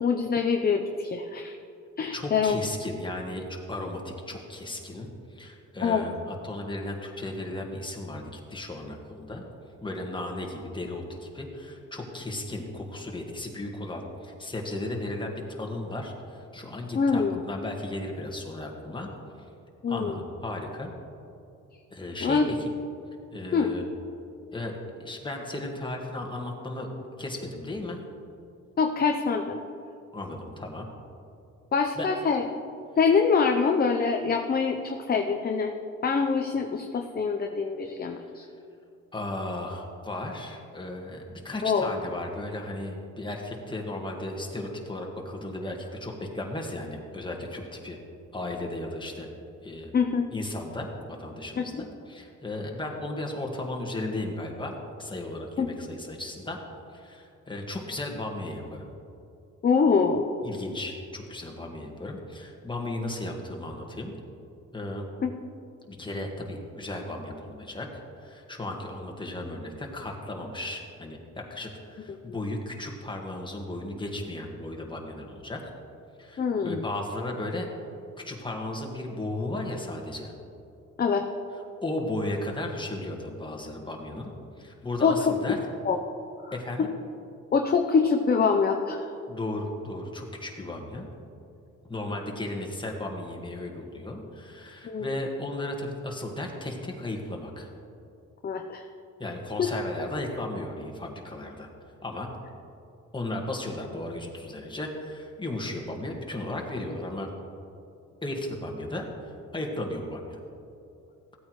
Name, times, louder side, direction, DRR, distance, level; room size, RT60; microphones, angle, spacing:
voice 1, 0.0-1.6 2.0-2.6 5.8-6.0 17.0-17.4 19.8-20.2 22.2-22.5 23.5-23.7 28.8-29.6 31.7-32.4 33.0-35.7 36.0-38.5 41.6-41.9 49.9-50.3 51.6-51.8 55.6-55.7 59.6-60.3 65.2-65.3 72.1-72.2 76.4-76.8 81.0-81.2 85.0-85.3 85.8-86.0 86.4-86.5 86.8-86.9 87.5-89.1 94.8-95.1 98.4-98.8 99.6-99.7, left 5 dB, 30° left, 4 dB, 0.7 m, -24 dB
voice 2, 2.1-9.4 9.8-19.1 19.9-20.9 21.9-22.7 23.3-23.8 24.5-24.7 25.0-28.0 30.1-30.9 32.0-32.1 39.1-48.0 48.3-49.3 49.6-49.9 50.3-54.7 55.0-56.6 56.9-58.9 60.4-64.1 64.7-65.0 65.9-67.9 68.2-75.6 76.2-77.7 78.2-80.3 81.8-84.3 84.6-85.6 86.5-86.9 89.3-91.1 91.9-97.7 99.2-101.7 102.0-102.3 103.1-107.3 108.2-110.4, left 1 dB, 15° left, 0 dB, 1.7 m, -35 dB
15.5 x 8.6 x 3.1 m, 2.7 s
cardioid pair, 90°, 30 cm